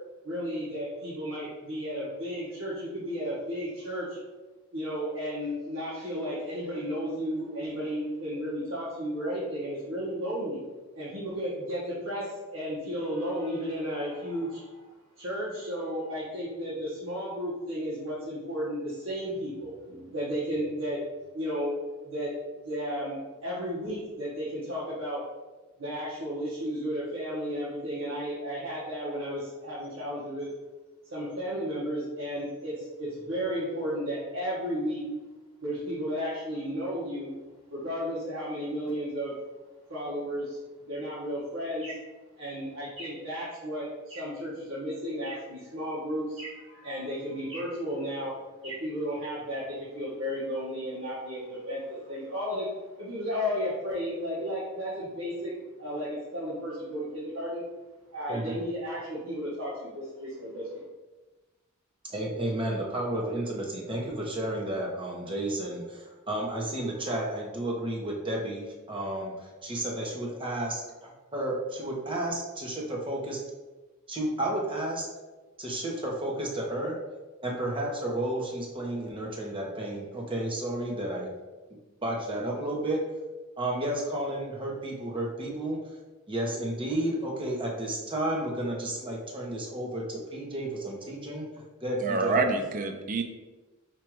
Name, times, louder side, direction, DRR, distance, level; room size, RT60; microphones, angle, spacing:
voice 1, 0.2-4.2 4.7-10.6 10.9-14.8 15.2-21.0 21.3-21.8 22.0-22.3 22.6-25.2 25.8-30.5 31.1-35.0 35.6-37.3 37.7-39.3 39.9-42.0 42.4-48.3 48.6-52.7 53.0-55.5 55.8-57.7 58.1-60.8, equal, 65° right, -9 dB, 1.2 m, -33 dB
voice 2, 62.1-73.4 74.1-75.1 75.6-77.0 77.4-81.3 82.0-83.0 83.6-85.8 86.3-92.4, right 1 dB, 25° right, -2 dB, 0.9 m, -32 dB
voice 3, 92.0-93.2, right 3 dB, 40° right, 5 dB, 0.4 m, -27 dB
4.5 x 2.5 x 4.6 m, 1.2 s
head